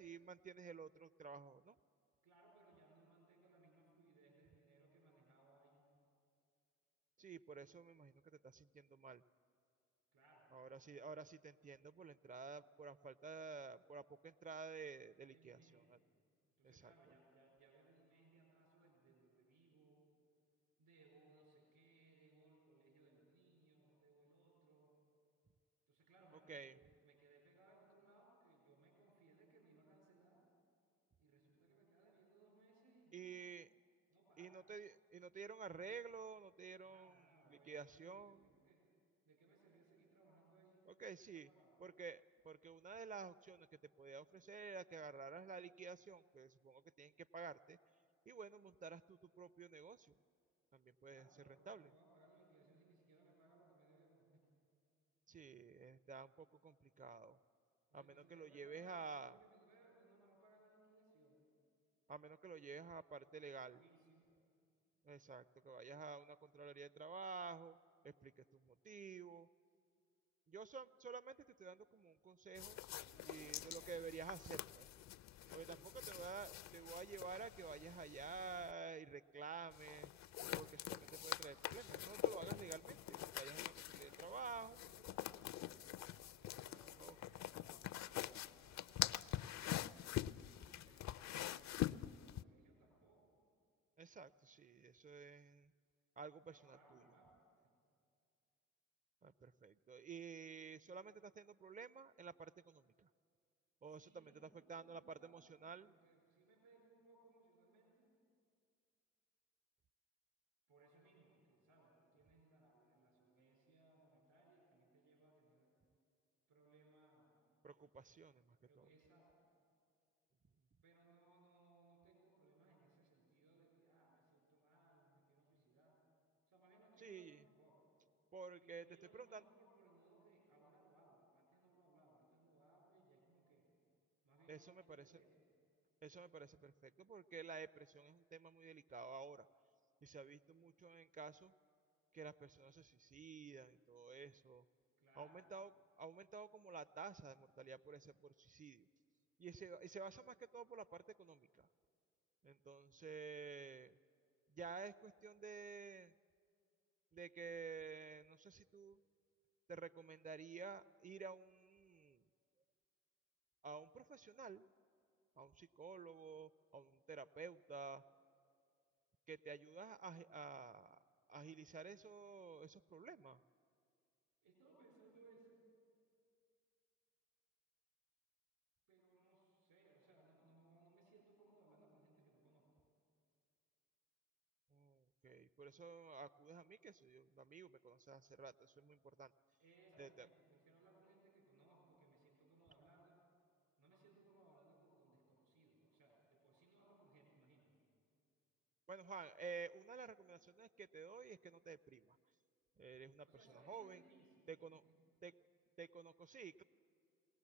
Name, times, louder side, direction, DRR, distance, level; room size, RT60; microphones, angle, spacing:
voice 1, 0.0-1.8 7.2-9.2 10.5-16.0 16.6-16.9 26.5-26.8 33.1-33.7 34.4-37.2 37.5-38.5 40.9-41.5 41.8-43.7 44.0-47.8 48.3-50.1 50.7-51.9 55.3-57.4 57.9-59.3 62.1-63.8 65.0-67.8 68.0-69.5 70.5-72.8 73.3-74.9 75.5-80.1 80.6-84.8 87.0-87.2 94.0-95.7 96.2-97.0 99.2-103.1 103.8-105.9 117.6-118.9 127.0-127.4 128.3-128.8 129.1-129.4 134.5-135.2 136.0-139.5 140.0-141.5 142.1-144.6 145.2-145.7 146.0-148.9 149.4-151.7 152.4-154.0 154.5-156.1 157.1-159.0 159.7-162.2 163.6-164.7 165.4-168.0 169.3-171.0 171.3-173.4 184.7-189.3 190.0-190.3 198.9-202.2 202.8-203.3 203.7-204.0 204.5-204.8 205.2-205.3 205.8-206.6, right 5 dB, 25° right, 19 dB, 0.5 m, -53 dB
voice 2, 2.2-5.8 10.1-10.5 15.3-15.9 16.6-20.0 20.8-24.9 25.9-30.4 31.2-33.4 34.1-34.6 36.8-38.8 39.2-40.9 41.3-41.8 51.1-54.4 57.9-61.4 63.6-64.3 73.0-73.8 75.3-76.0 83.8-84.6 84.8-86.0 86.4-89.5 90.3-93.4 96.5-97.4 104.0-108.1 110.7-115.7 116.5-117.4 118.6-119.5 120.8-126.0 126.5-127.8 128.6-133.7 134.2-135.4 145.0-145.5 174.4-175.5 178.9-182.8 189.6-193.2 193.8-197.7 203.3-204.8, right 3 dB, 75° right, 0 dB, 4.7 m, -69 dB
sound 1, 72.6-78.7 79.7-92.4, left 12 dB, 50° left, 0.5 m, -46 dB
21.0 x 18.0 x 7.3 m, 2.3 s
hypercardioid pair, 45°, 34 cm